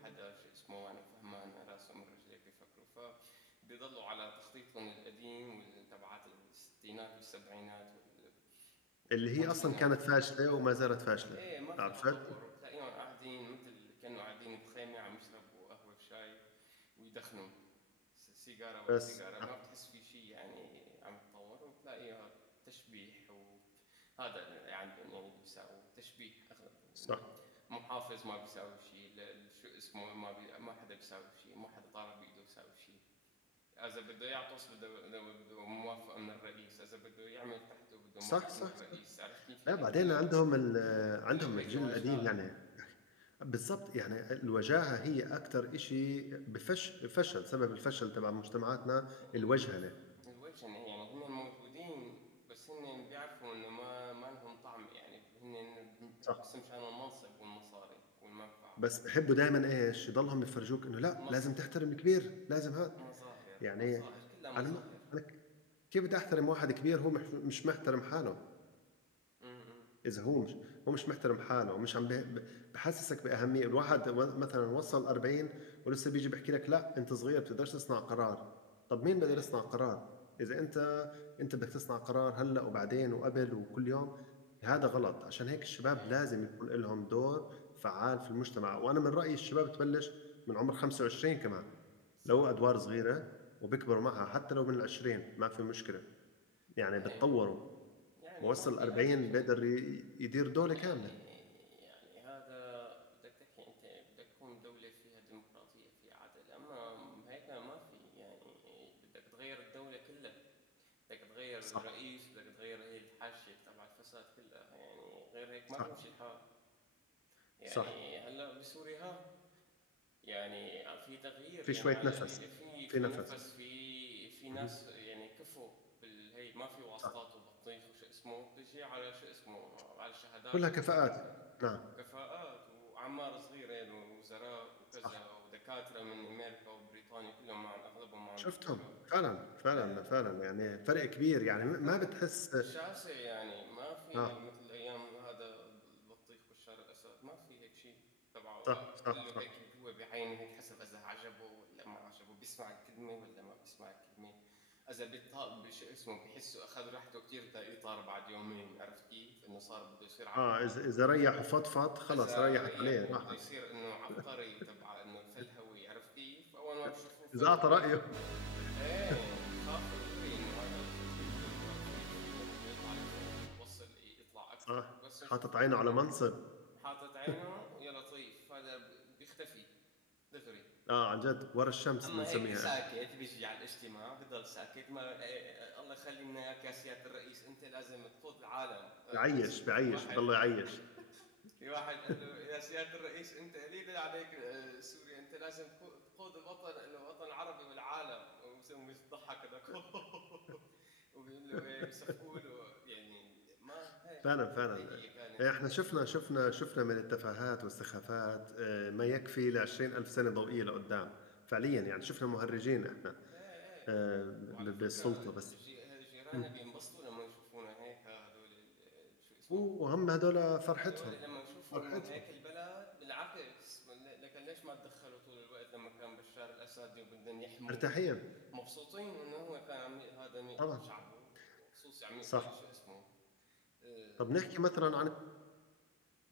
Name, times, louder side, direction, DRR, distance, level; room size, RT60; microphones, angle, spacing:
voice 1, 0.0-2.4 2.8-8.8 9.1-9.9 11.3-17.5 18.2-22.3 22.6-23.6 23.9-26.7 27.0-27.2 27.7-33.0 33.8-40.5 41.3-42.3 49.2-49.5 50.2-52.2 52.5-58.8 61.2-61.5 63.0-65.0 69.4-69.9 79.2-79.5 85.8-86.2 92.2-92.4 96.9-97.2 98.2-99.5 100.6-110.3 110.8-116.4 117.6-119.2 120.2-125.7 126.0-130.6 130.9-131.1 132.1-138.9 139.7-140.2 141.5-142.2 142.5-148.0 148.3-160.8 162.1-167.8 168.7-175.9 176.8-179.6 180.3-180.6 182.0-190.8 191.1-191.3 191.6-200.2 200.5-204.2 204.7-205.9 211.7-211.9 213.3-213.9 214.5-219.6 220.7-228.1 228.5-233.0 233.5-234.4 234.9-235.0, right 1 dB, 15° right, 2 dB, 1.2 m, -51 dB
voice 2, 9.1-11.4 11.8-12.2 18.9-19.2 27.0-27.2 38.2-38.7 39.7-42.5 42.8-42.9 43.4-49.9 56.3-56.4 58.8-62.9 63.6-64.0 64.6-64.8 65.1-65.2 65.9-68.4 70.0-70.5 70.9-78.4 78.9-80.0 80.4-81.1 81.4-84.1 84.6-87.5 87.8-90.1 90.5-91.6 92.2-93.2 93.6-96.0 96.8-97.6 98.4-101.1 111.7-111.8 117.8-117.9 121.7-122.2 122.9-123.1 127.0-127.1 130.5-131.1 131.6-131.8 135.0-135.1 138.4-138.8 139.1-142.7 144.1-144.3 148.7-148.8 149.0-149.2 160.3-163.2 167.3-168.0 168.5-168.7 174.7-174.9 175.2-176.4 180.9-182.7 189.1-190.8 201.5-201.6 204.2-205.0 205.4-211.1 211.5-213.1 213.9-215.4 216.3-216.4 219.5-221.2 221.7-222.0 227.7-228.2 230.6-230.8 232.2-232.5 234.2-235.1, left 5 dB, 65° left, 13 dB, 0.5 m, -35 dB
sound 1, 168.1-173.5, right 2 dB, 55° right, 1.1 m, -43 dB
17.5 x 10.0 x 4.3 m, 1.4 s
head